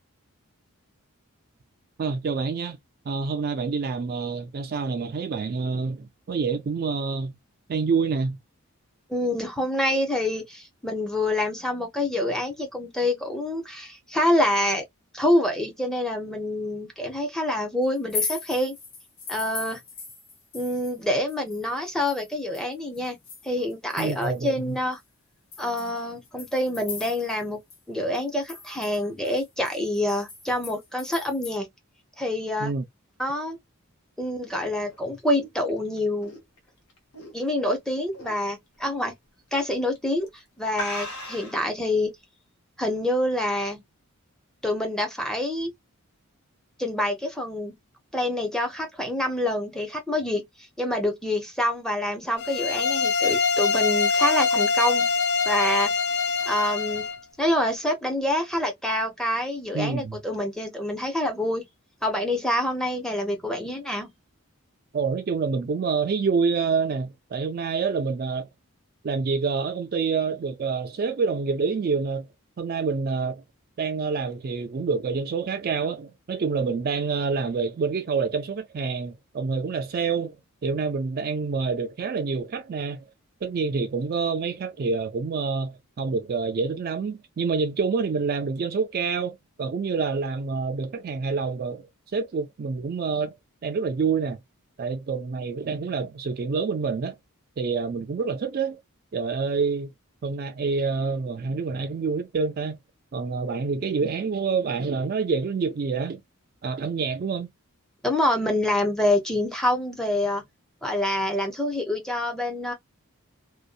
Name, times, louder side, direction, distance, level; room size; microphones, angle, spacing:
voice 1, 2.0-2.8 3.1-7.3 7.7-8.4 24.0-24.8 32.6-32.8 59.7-60.2 64.9-68.5 69.0-72.3 72.6-73.4 73.8-83.0 83.4-93.4 93.6-94.4 94.8-97.2 97.6-98.8 99.1-99.9 100.2-102.8 103.1-106.2 106.6-107.5, right 5 dB, 45° right, 0.3 m, -27 dB
voice 2, 9.1-14.8 15.1-18.8 19.3-19.8 20.5-23.2 23.4-25.0 25.6-27.6 27.9-31.7 32.2-32.7 33.2-33.6 34.2-36.4 37.3-39.1 39.5-40.3 40.6-42.1 42.8-43.8 44.6-45.7 46.8-47.8 48.1-50.4 50.8-55.2 55.5-55.9 56.5-57.1 57.4-61.6 62.0-64.1 108.0-110.4 110.8-112.7, left 1 dB, 5° left, 0.6 m, -26 dB
sound 1, 17.9-21.0 21.3-24.5 24.9-25.0 25.5-27.5 27.7-27.8 28.1-31.6, left 4 dB, 65° left, 1.1 m, -38 dB
sound 2, 34.6-37.7 38.1-38.4 38.8-38.9 39.7-40.0 40.3-40.4 40.7-41.7, left 1 dB, 90° left, 0.9 m, -37 dB
sound 3, 52.4-57.2, left 5 dB, 50° left, 0.4 m, -24 dB
2.6 x 2.1 x 2.4 m
head